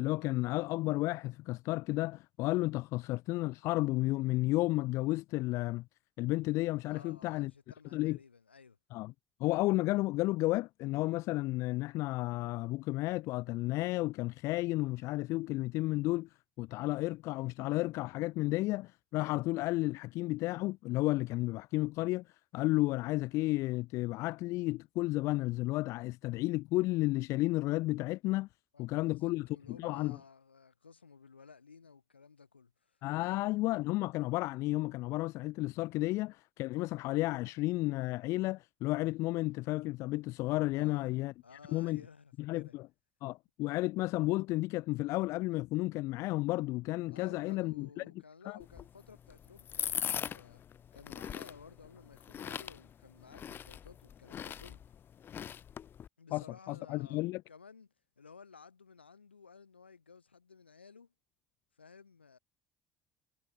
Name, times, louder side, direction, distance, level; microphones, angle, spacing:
voice 1, 0.0-5.8 6.2-7.5 7.9-8.2 8.9-9.1 9.4-16.3 16.6-22.2 22.5-28.5 28.8-30.2 33.0-41.3 41.7-42.0 42.4-42.9 43.2-48.0 48.5-48.6 56.3-57.4, left 19 dB, 60° left, 1.1 m, -32 dB
voice 2, 6.9-8.8 28.7-33.6 40.7-41.2 41.4-42.8 47.1-50.6 50.9-54.8 56.2-57.9 58.2-61.1 61.7-62.4, left 5 dB, 85° left, 7.8 m, -56 dB
sound 1, 48.6-56.1, left 9 dB, 40° left, 0.5 m, -41 dB
figure-of-eight pair, 55°, 6 cm